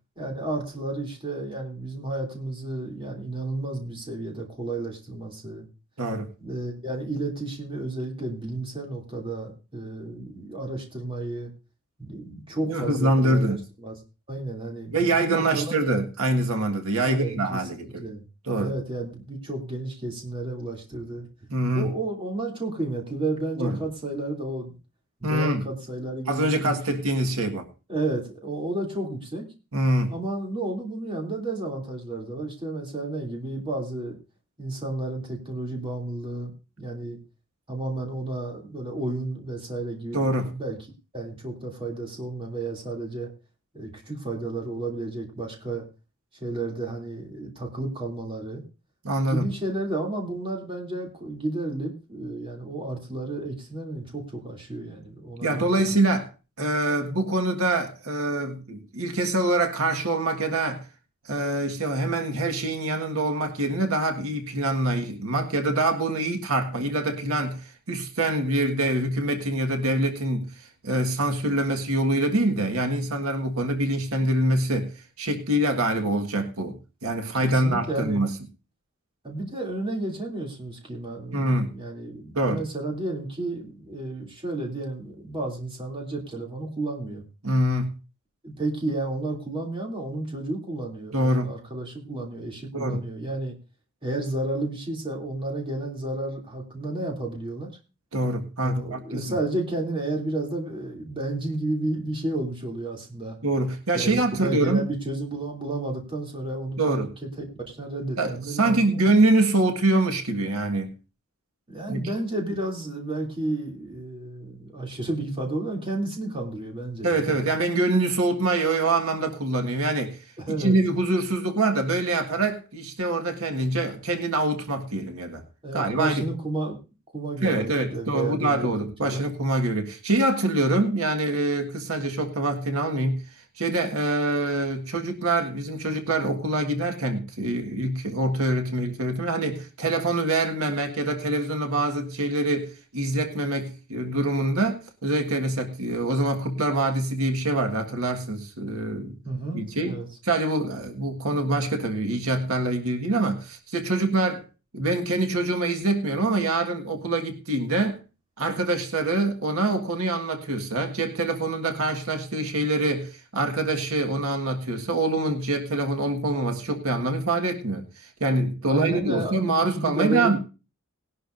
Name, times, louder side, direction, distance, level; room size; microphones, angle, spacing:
voice 1, 0.2-5.6 6.4-11.5 12.0-13.9 14.3-15.8 17.1-18.2 18.6-21.3 21.7-24.7 25.2-26.8 27.9-29.5 30.1-34.2 34.6-36.5 36.8-37.2 37.7-40.8 41.1-43.3 43.7-45.9 46.3-48.6 49.2-56.0 77.4-78.2 79.2-87.2 88.4-93.5 94.0-97.7 98.6-103.4 103.9-109.2 111.7-117.4 120.4-120.8 125.6-126.8 127.1-128.7 129.0-129.2 149.2-150.1 168.6-169.5 169.8-170.4, right 2 dB, 25° right, 3.0 m, -32 dB
voice 2, 12.6-13.6 14.9-18.0 18.5-18.7 21.5-21.9 23.6-23.8 25.2-25.6 26.3-27.7 29.7-30.1 40.1-40.5 49.0-49.4 55.4-56.3 56.6-60.8 61.2-74.9 75.2-76.8 77.0-78.3 81.3-81.7 82.3-82.6 87.4-87.9 91.1-91.5 92.7-93.0 98.1-99.3 103.4-104.8 106.8-107.1 108.2-110.9 111.9-112.1 117.0-120.2 120.6-125.4 125.7-126.3 127.4-133.2 133.6-149.2 149.5-150.0 150.2-154.4 154.7-158.0 158.4-170.4, right 2 dB, 85° right, 1.7 m, -25 dB
19.5 x 11.5 x 2.6 m
head